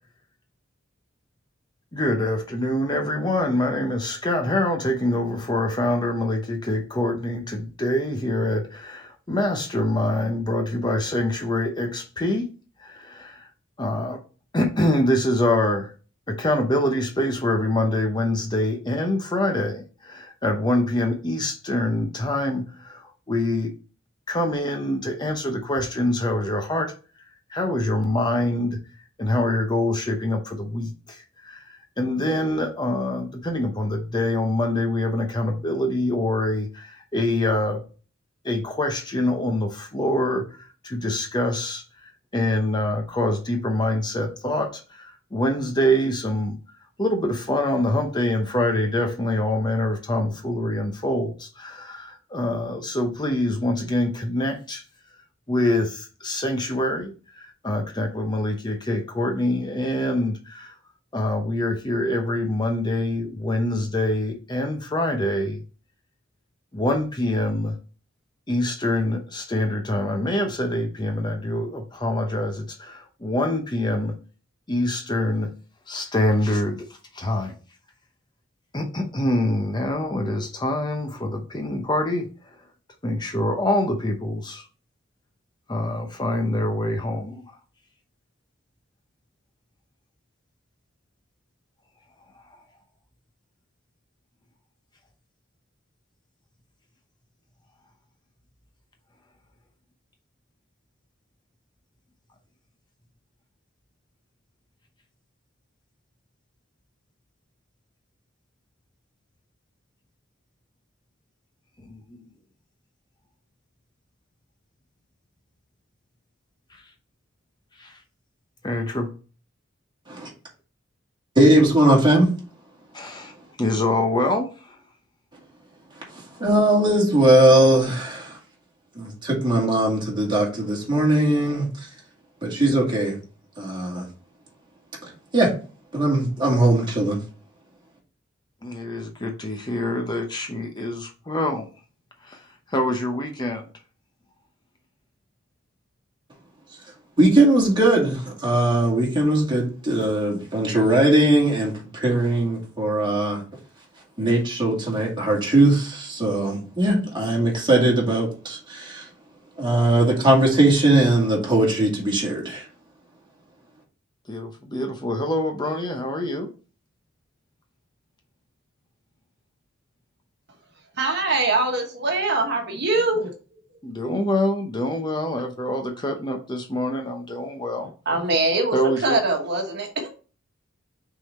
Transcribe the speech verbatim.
Good afternoon, everyone. My name is Scott Harrell, taking over for our founder, Malikia K. Courtney, today here at Mastermind, brought to you by Sanctuary X P. Uh, this is our accountability space where every Monday, Wednesday, and Friday at one p.m. Eastern Time, we come in to answer the questions, how is your heart, how is your mind, and how are your goals shaping up for the week? And then, uh, depending upon the day, on Monday we have an accountability or a a uh, a question on the floor to discuss and uh, cause deeper mindset thought. Wednesday, some a little bit of fun on the hump day, and Friday, definitely all manner of tomfoolery unfolds. Uh, so please, once again, connect with Sanctuary, uh, connect with Malikia K. Courtney, and Uh, we are here every Monday, Wednesday, and Friday, one p.m. Eastern Standard Time. I may have said eight p.m. and I do apologize. It's one p.m. Eastern Standard Time. Now it is time for the ping party to make sure all the peoples uh, find their way home. Hey, Trip. Hey, what's going on, fam? Is all well? All is well. I took my mom to the doctor this morning, but she's okay. Uh, yeah, but I'm I'm home chilling. It is good to hear that she is well. How was your weekend? Weekend was good. Uh, weekend was good. Did a bunch of writing and preparing for uh, Nate's show tonight, The Hard Truth. So yeah, I'm excited about uh, the conversation and the poetry to be shared. Beautiful, beautiful. Hello, Abronia. How are you? Hi, all is well. How are you? Doing well, doing well. After all the cutting up this morning, I'm doing well. Oh man, it was How a was cut your up, wasn't it?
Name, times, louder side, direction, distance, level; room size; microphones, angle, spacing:
voice 1, 1.9-12.5 12.8-13.5 13.8-14.2 14.5-15.9 16.3-23.7 24.3-26.9 27.5-28.8 29.2-37.8 38.4-46.6 47.0-54.8 55.5-60.7 61.1-65.6 66.7-67.8 68.5-74.2 74.7-75.5 75.9-76.9 77.1-77.6 78.7-82.3 83.0-84.7 85.7-87.4 111.8-112.2 116.7-116.8 117.8-118.0 118.6-119.1 122.9-123.3 123.6-124.8 138.6-141.7 142.2-143.7 164.3-166.5 173.8-177.9 178.7-179.2, left 1 dB, 20° left, 0.8 m, -25 dB
voice 2, 121.4-122.3 126.1-128.4 129.0-131.9 132.4-133.2 133.6-134.1 135.0-135.5 135.9-137.2 147.2-153.4 154.2-159.1 159.6-162.7, right 1 dB, 25° right, 2.2 m, -19 dB
voice 3, 171.0-173.3 178.1-178.8 179.0-180.1, right 2 dB, 60° right, 1.3 m, -22 dB
6.2 x 3.9 x 4.2 m
head